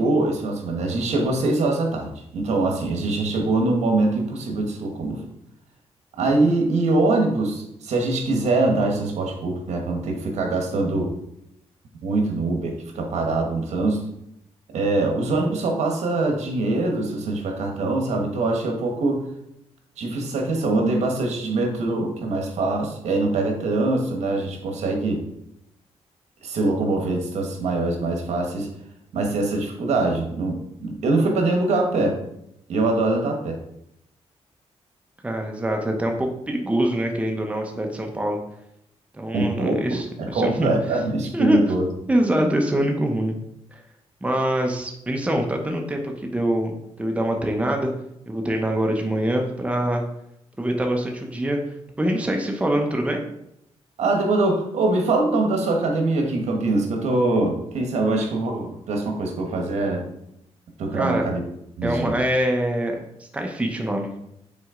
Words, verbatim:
Esse final de semana. A gente chegou às seis horas da tarde. Então, assim, a gente já chegou no momento impossível de se locomover. Aí, e ônibus, se a gente quiser andar de transporte público, né, para não ter que ficar gastando muito no Uber, que fica parado no trânsito, é, os ônibus só passam dinheiro se você tiver cartão, sabe? Então, eu achei um pouco difícil essa questão. Eu andei bastante de metrô, que é mais fácil, e aí não pega trânsito, né? A gente consegue se locomover a distâncias maiores, mais fáceis, mas tem essa dificuldade. Não- eu não fui para nenhum lugar a pé, e eu adoro andar a pé. Cara, exato. É até um pouco perigoso, né? Querendo ou não, a cidade de São Paulo. Então, Um pouco, esse, é esse é completamente perigoso. um... Exato, esse é o único ruim. Mas, Vinição, tá dando tempo aqui de eu, de eu ir dar uma treinada. Eu vou treinar agora de manhã pra aproveitar bastante o dia. Depois a gente segue se falando, tudo bem? Ah, demorou. Ô, me fala o nome da sua academia aqui em Campinas, que eu tô. Quem sabe, eu acho que eu vou. A próxima coisa que eu vou fazer é procurar uma Cara, academia é uma. conhecer. É Skyfit o nome.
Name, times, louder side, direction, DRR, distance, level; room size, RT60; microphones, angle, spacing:
voice 1, 0.0-5.2 6.2-11.1 12.0-14.1 14.7-19.3 20.0-25.2 26.4-28.7 29.1-32.2 32.7-33.6 39.3-41.9 54.0-60.1 60.8-61.4 61.8-62.2, right 2 dB, 80° right, 2 dB, 1.3 m, -23 dB
voice 2, 35.2-38.4 39.1-40.7 41.3-41.6 42.1-43.3 43.7-43.8 44.2-47.9 48.3-50.0 50.6-51.6 52.0-53.2 60.9-61.3 61.8-64.1, right 1 dB, 10° right, 2 dB, 0.8 m, -24 dB
6.2 x 4.2 x 3.7 m, 0.79 s
cardioid pair, 105°, 11 cm